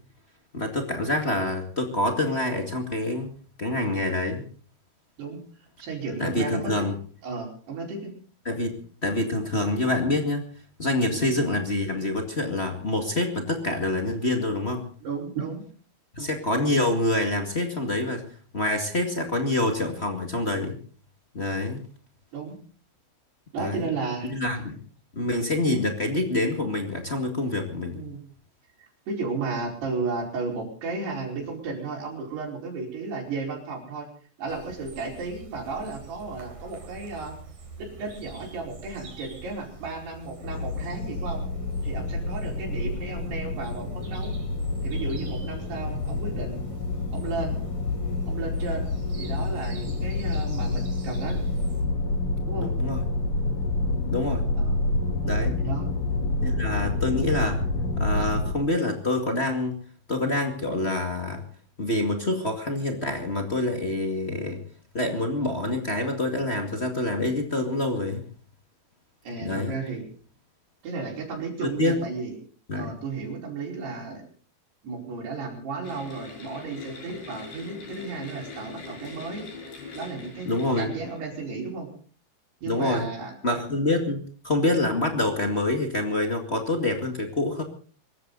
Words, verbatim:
và tôi cảm giác là tôi có tương lai ở trong cái cái ngành nghề đấy. Xây dựng Tại thật vì ra nó thường có thường ờ ông nói tiếp đi. tại vì tại vì thường thường như bạn biết nhé, doanh nghiệp xây dựng làm gì làm gì có chuyện là một sếp và tất cả đều là nhân viên thôi, đúng không? Đúng đúng. Sẽ có nhiều người làm sếp trong đấy, và ngoài sếp sẽ có nhiều trưởng phòng ở trong đấy. Đấy. Đúng đó, cho Đấy, nên là nên là mình sẽ nhìn được cái đích đến của mình ở trong cái công việc của mình. ừ, ví dụ mà từ à, từ một cái hàng đi công trình thôi, ông được lên một cái vị trí là về văn phòng thôi, đã là một cái sự cải tiến, và đó là có gọi là có một cái à, đích đến nhỏ cho một cái hành trình kế hoạch ba năm, một năm, một tháng vậy của ông, thì ông sẽ có được cái điểm để ông neo vào và ông phấn đấu. Thì ví dụ như một năm sau ông quyết định ông lên ông lên trên, thì đó là những cái à, mà mình cần đến, đúng không? Đúng rồi, đúng rồi. Ờ, Đấy, thì đó. nên là tôi nghĩ là à, không biết là tôi có đang tôi có đang kiểu là vì một chút khó khăn hiện tại mà tôi lại lại muốn bỏ những cái mà tôi đã làm. Thực ra tôi làm editor cũng lâu rồi ấy. À, thật Đấy, ra thì cái này là cái tâm lý tôi chung nha, tiếc. tại vì Đấy. ờ, tôi hiểu cái tâm lý là một người đã làm quá lâu rồi bỏ đi sẽ tiếc vào cái thứ cái thứ hai nữa là sợ bắt đầu cái mới. Đó là những cái Đúng rồi, cảm giác ông đang suy nghĩ, đúng không? Nhưng đúng rồi. mà Mà không biết không biết là bắt đầu cái mới thì cái mới nó có tốt đẹp hơn cái cũ không?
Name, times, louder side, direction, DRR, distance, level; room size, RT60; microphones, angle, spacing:
voice 1, 0.5-3.3 3.6-4.4 6.2-7.0 8.4-8.7 9.0-10.4 10.8-14.9 16.1-18.2 18.5-20.8 21.3-21.8 23.6-23.9 24.2-24.8 25.1-28.0 52.6-53.0 54.1-54.4 55.2-55.6 56.4-57.6 58.0-59.8 60.1-61.4 61.8-64.6 64.9-68.3 69.4-69.8 71.6-71.9 72.7-72.9 80.4-80.9 82.6-83.1 83.4-87.6, left 2 dB, 30° left, 3 dB, 1.1 m, -26 dB
voice 2, 5.8-6.9 7.2-8.1 11.1-11.2 15.0-15.6 22.3-22.6 23.5-24.3 27.9-28.2 28.8-34.1 34.4-37.3 37.8-41.4 41.8-44.4 44.8-46.6 47.1-47.6 48.3-48.9 49.2-51.4 52.5-52.7 54.6-54.8 55.6-55.9 69.2-70.1 70.8-72.4 72.7-74.2 74.8-79.5 79.9-80.5 80.8-81.9 82.6-83.3, right 4 dB, 75° right, 0 dB, 6.7 m, -34 dB
sound 1, 34.5-51.8, right 4 dB, 50° right, 5.2 m, -44 dB
sound 2, 40.4-58.5, left 2 dB, 55° left, 4.5 m, -28 dB
sound 3, 75.8-81.4, left 4 dB, 85° left, 8.9 m, -42 dB
24.5 x 14.5 x 4.0 m, 0.42 s
omnidirectional pair, 4.7 m